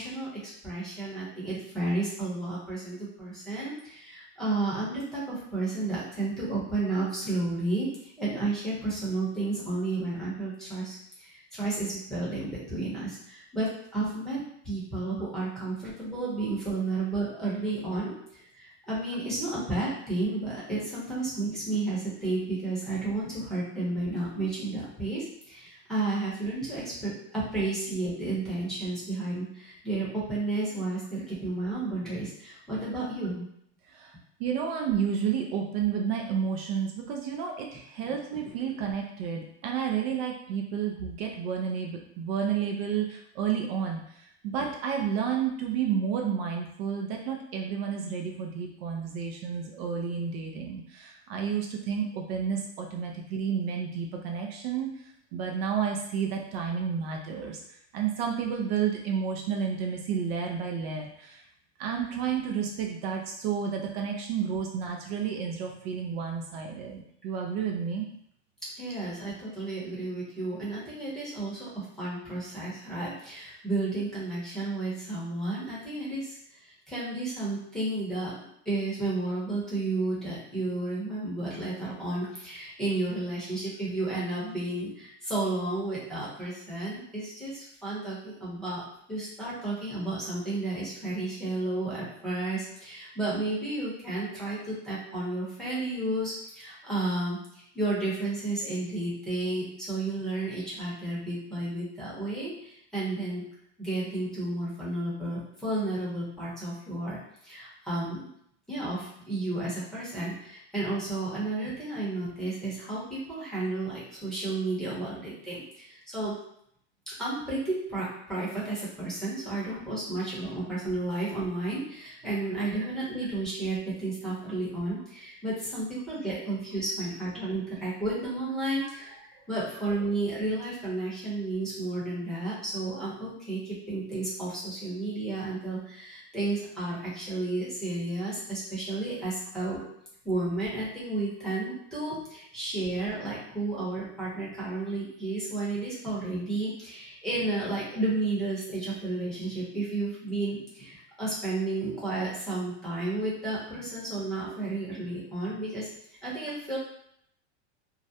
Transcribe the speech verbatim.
emotional expression, I think it varies a lot person to person. Uh, I'm the type of person that tend to open up slowly, and I share personal things only when I feel trust trust is building between us. But I've met people who are comfortable being vulnerable early on. I mean, it's not a bad thing, but it sometimes makes me hesitate because I don't want to hurt them by not matching their pace. I have learned to expre- appreciate the intentions behind their openness while still keeping my own boundaries. What about you? You know, I'm usually open with my emotions because you know it helps me feel connected, and I really like people who get vulnerable, vulnerable early on. But I've learned to be more mindful that not everyone is ready for deep conversations early in dating. I used to think openness automatically meant deeper connection, but now I see that timing matters. And some people build emotional intimacy layer by layer. I'm trying to respect that so that the connection grows naturally instead of feeling one sided. You agree with me? Yes, I totally agree with you. And I think it is also a fun process, right? Building connection with someone. I think it is can be something that is memorable to you that you remember later on in your relationship if you end up being so long with that person. It's just fun talking about you start talking about something that is very shallow at first, but maybe you can try to tap on your values, um your differences in dating, so you learn each other bit by bit that way, and then getting to more vulnerable vulnerable parts of your um yeah of you as a person. And also another thing I noticed is how people handle like social media while dating. So I'm pretty pri- private as a person, so I don't post much about my personal life online, and I definitely don't share dating stuff early on. But some people get confused when I don't interact with them online. But for me, real life connection means more than that. So I'm okay keeping things off social media until things are actually serious, especially as a woman. I think we tend to share like who our partner currently is when it is already in uh, like the middle stage of the relationship. If you've been uh, spending quite some time with that person, so not very early on, because I think it feels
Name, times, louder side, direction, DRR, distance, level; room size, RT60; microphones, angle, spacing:
voice 1, 0.0-33.5 68.8-76.4 76.9-78.3 78.7-88.8 89.1-103.4 103.8-107.2 107.4-108.2 108.7-116.4 117.1-129.1 129.5-139.8 140.2-155.9 156.2-156.8, right 2 dB, ahead, -9 dB, 0.7 m, -32 dB
voice 2, 33.9-61.4 61.8-68.1 119.7-119.8 128.8-128.9, right 7 dB, 60° right, 1 dB, 0.4 m, -31 dB
2.3 x 2.0 x 2.7 m, 0.71 s
supercardioid pair, 145°, 35 cm